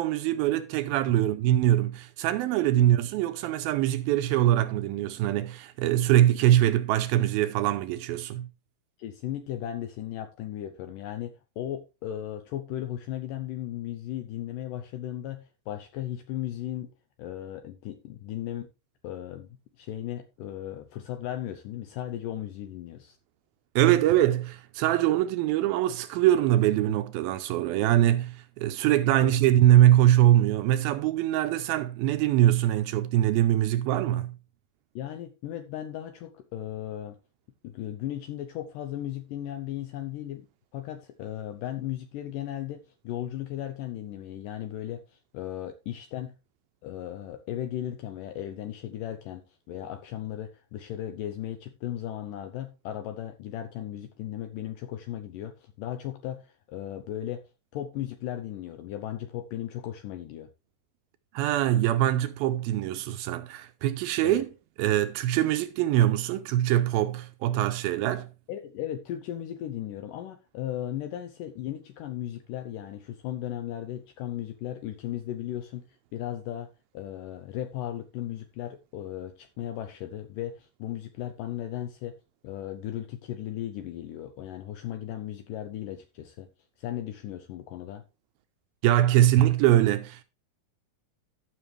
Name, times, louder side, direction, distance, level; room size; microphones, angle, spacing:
voice 1, 0.0-8.5 23.8-34.3 61.3-64.5 64.8-68.3 88.8-90.2, right 13 dB, 80° right, 2.3 m, -23 dB
voice 2, 9.0-16.9 17.2-18.7 19.0-23.2 29.2-29.3 35.0-37.2 37.6-40.5 40.7-46.3 46.8-60.5 64.2-64.4 68.5-82.2 82.4-86.5 86.8-88.0, left 12 dB, 80° left, 1.9 m, -36 dB
14.5 x 6.3 x 3.2 m
omnidirectional pair, 4.5 m